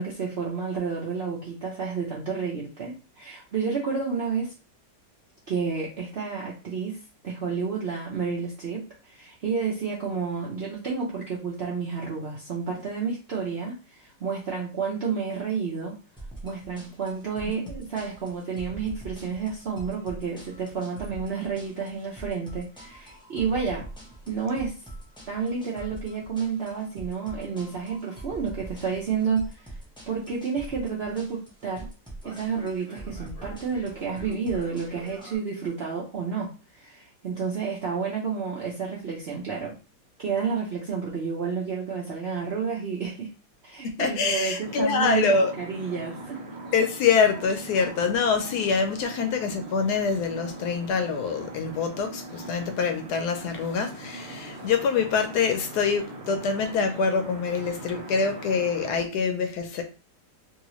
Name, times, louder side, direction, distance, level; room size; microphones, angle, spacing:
voice 1, 0.0-4.5 5.5-16.0 16.4-23.9 24.3-24.8 25.3-29.8 30.1-31.9 32.2-39.8 40.2-43.3 43.6-46.4, right 5 dB, 60° right, 0.6 m, -30 dB
sound 1, 16.2-35.4, right 1 dB, 5° left, 0.4 m, -43 dB
voice 2, 43.8-45.5 46.7-59.8, left 5 dB, 75° left, 1.0 m, -25 dB
sound 2, 44.6-59.0, right 2 dB, 90° right, 1.5 m, -41 dB
2.9 x 2.7 x 2.9 m
omnidirectional pair, 1.9 m